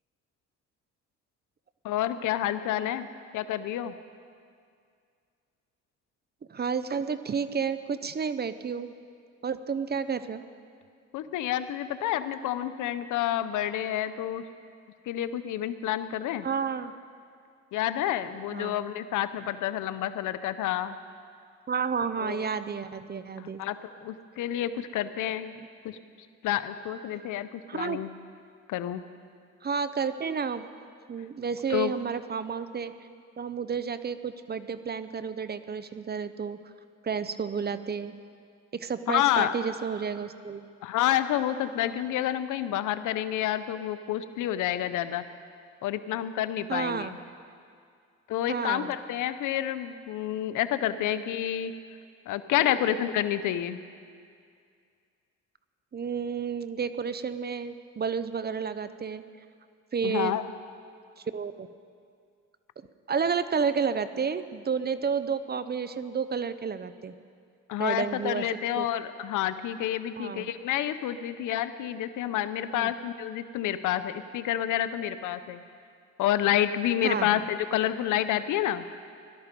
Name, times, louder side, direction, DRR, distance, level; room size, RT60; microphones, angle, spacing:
voice 1, 1.8-3.1 3.3-3.9 11.1-14.4 15.1-16.5 17.7-21.0 22.2-22.5 23.4-25.5 25.8-26.0 26.4-28.1 28.7-29.0 31.7-31.9 39.1-39.6 40.8-45.2 45.8-47.2 48.3-51.7 52.3-53.8 60.0-60.4 67.7-75.6 76.2-78.8, left 11 dB, 85° left, 12 dB, 0.7 m, -29 dB
voice 2, 6.5-8.9 9.4-10.4 16.4-16.9 18.5-18.7 21.7-23.6 27.7-28.0 29.6-30.7 31.1-32.9 33.4-36.6 37.0-38.2 38.7-40.7 46.7-47.1 48.5-48.9 52.7-52.8 55.9-59.2 59.9-60.4 61.2-61.7 63.1-67.1 67.8-68.9 70.1-70.5 72.7-72.9 77.0-77.3, right 6 dB, 35° right, 12 dB, 0.7 m, -31 dB
18.0 x 12.5 x 5.3 m, 2.3 s
cardioid pair, 90°, 30 cm